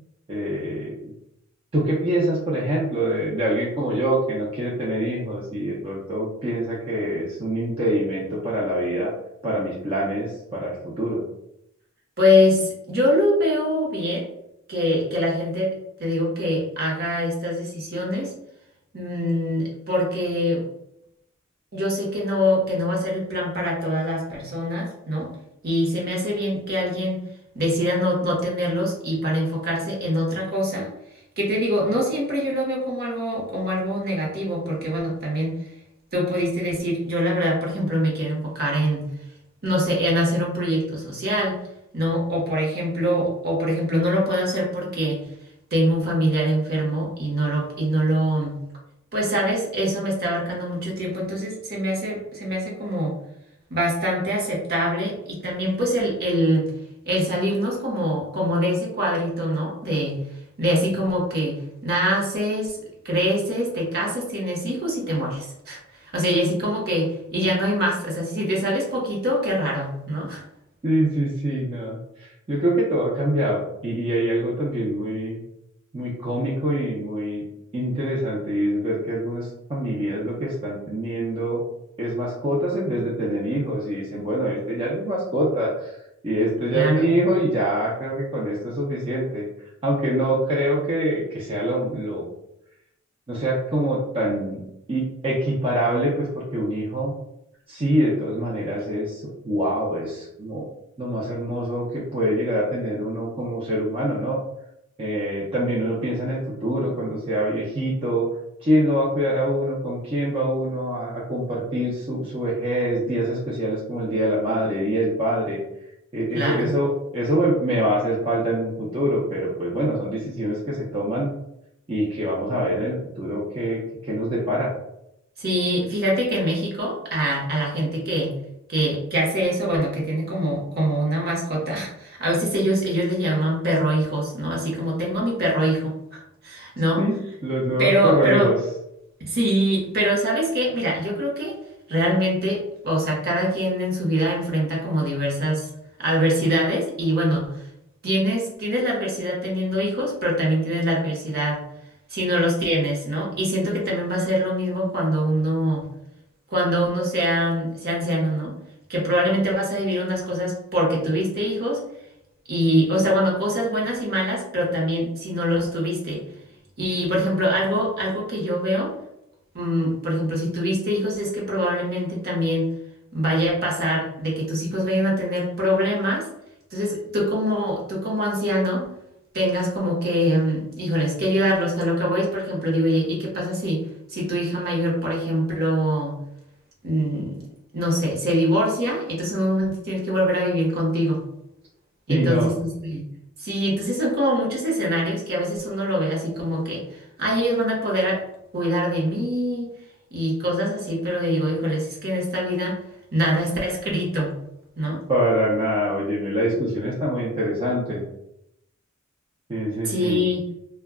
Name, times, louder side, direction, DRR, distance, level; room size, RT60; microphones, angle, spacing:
voice 1, 0.3-1.1 1.7-9.1 9.4-11.2 70.8-75.4 75.9-77.4 77.7-81.6 82.0-86.0 86.2-89.5 89.8-92.3 93.3-94.6 94.9-97.2 97.7-100.7 101.0-104.4 105.0-108.3 108.6-115.6 116.1-121.3 121.9-124.7 137.0-137.1 137.4-138.5 192.1-192.5 205.1-208.0 209.5-210.3, right 1 dB, 25° right, -6 dB, 0.5 m, -24 dB
voice 2, 12.2-14.3 14.7-18.3 18.9-20.6 21.7-25.3 25.6-27.2 27.5-30.9 31.4-35.6 36.1-39.1 39.6-41.6 41.9-45.2 45.7-48.6 49.1-53.2 53.7-56.7 57.1-60.2 60.6-62.8 63.0-65.8 66.1-70.4 86.7-87.1 116.3-116.7 125.4-128.4 128.7-137.0 137.8-138.5 139.3-141.6 141.9-145.7 146.0-147.6 148.0-151.6 152.1-155.8 156.5-158.6 158.9-161.8 162.5-166.2 166.8-168.9 169.5-172.7 173.1-176.3 176.7-178.8 179.3-183.8 184.1-186.2 186.8-187.4 187.7-191.3 192.1-193.0 193.4-196.8 197.2-198.2 198.5-199.7 200.1-202.8 203.1-204.4 204.8-205.0 209.8-210.4, equal, 50° right, -2 dB, 0.9 m, -24 dB
2.2 x 2.2 x 3.5 m, 0.79 s
head